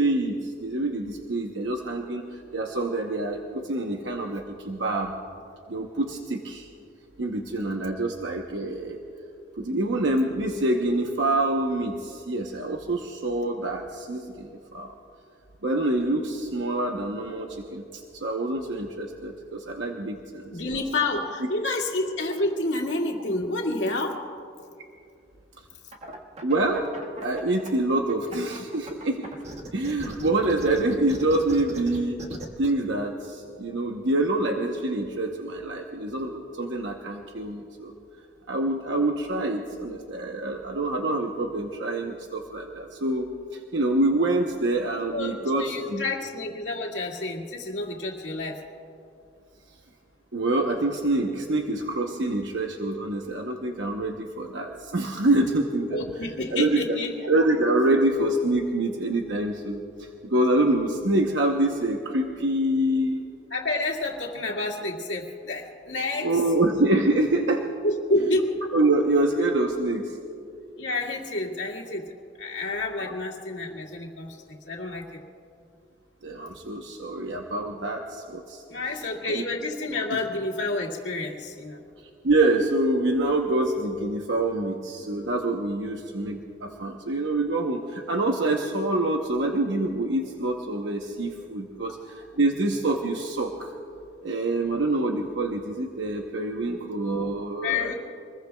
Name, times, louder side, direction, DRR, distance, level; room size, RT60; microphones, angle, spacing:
voice 1, 0.0-2.3 2.5-5.1 5.7-6.7 7.2-9.0 9.6-14.9 15.6-20.8 26.4-26.9 27.2-29.3 29.7-32.2 32.6-37.9 38.5-43.3 43.7-46.0 50.3-56.0 56.5-57.0 57.2-59.8 60.2-63.2 66.2-67.7 68.7-70.1 73.0-73.1 76.2-78.6 79.3-79.5 82.2-92.0 92.4-93.7 94.2-97.9, right 2 dB, 85° right, 2 dB, 0.9 m, -26 dB
voice 2, 20.5-24.2 45.1-48.6 55.9-57.2 63.5-66.4 67.8-68.6 70.8-72.1 72.4-74.4 74.7-75.1 78.7-81.8 96.7-96.8 97.6-97.9, left 2 dB, 85° left, 0 dB, 2.2 m, -29 dB
sound 1, 25.9-27.7 28.1-32.7, right 1 dB, 35° right, 1.5 m, -38 dB
26.0 x 21.0 x 2.3 m, 2.5 s
head